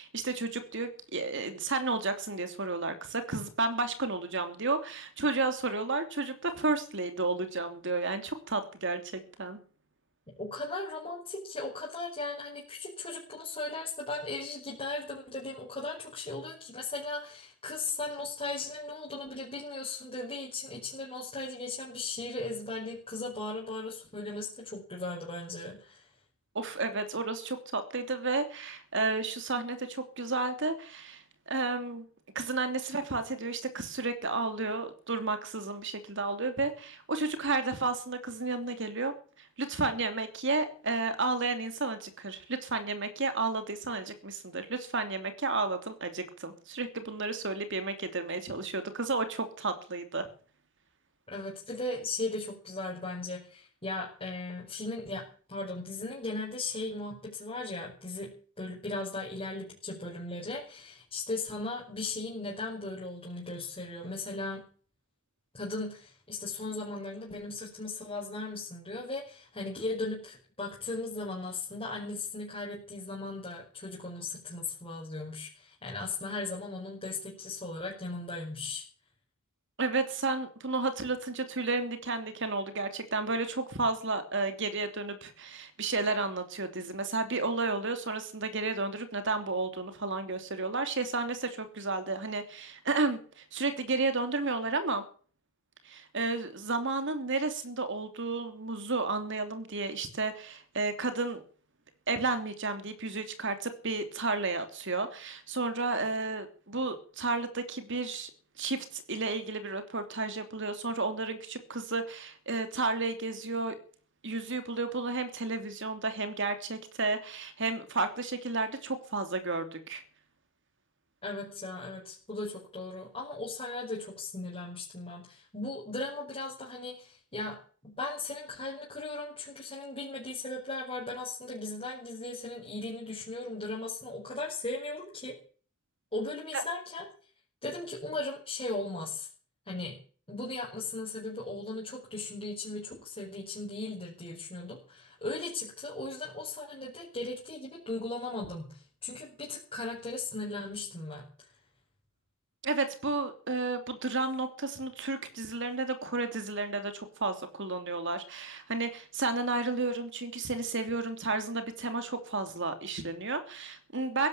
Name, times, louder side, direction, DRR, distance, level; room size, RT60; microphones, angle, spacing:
voice 1, 0.0-9.6 26.5-32.0 32.3-50.2 79.8-95.0 95.8-101.4 102.1-108.3 108.6-113.7 114.2-120.0 152.6-164.3, right 3 dB, 60° right, 9 dB, 3.0 m, -32 dB
voice 2, 10.4-26.1 51.3-64.6 65.5-78.8 121.2-127.6 127.8-135.4 136.1-137.1 137.6-139.3 139.7-140.0 140.3-151.3, left 2 dB, 25° left, -5 dB, 5.4 m, -37 dB
16.0 x 12.0 x 7.4 m, 0.42 s
head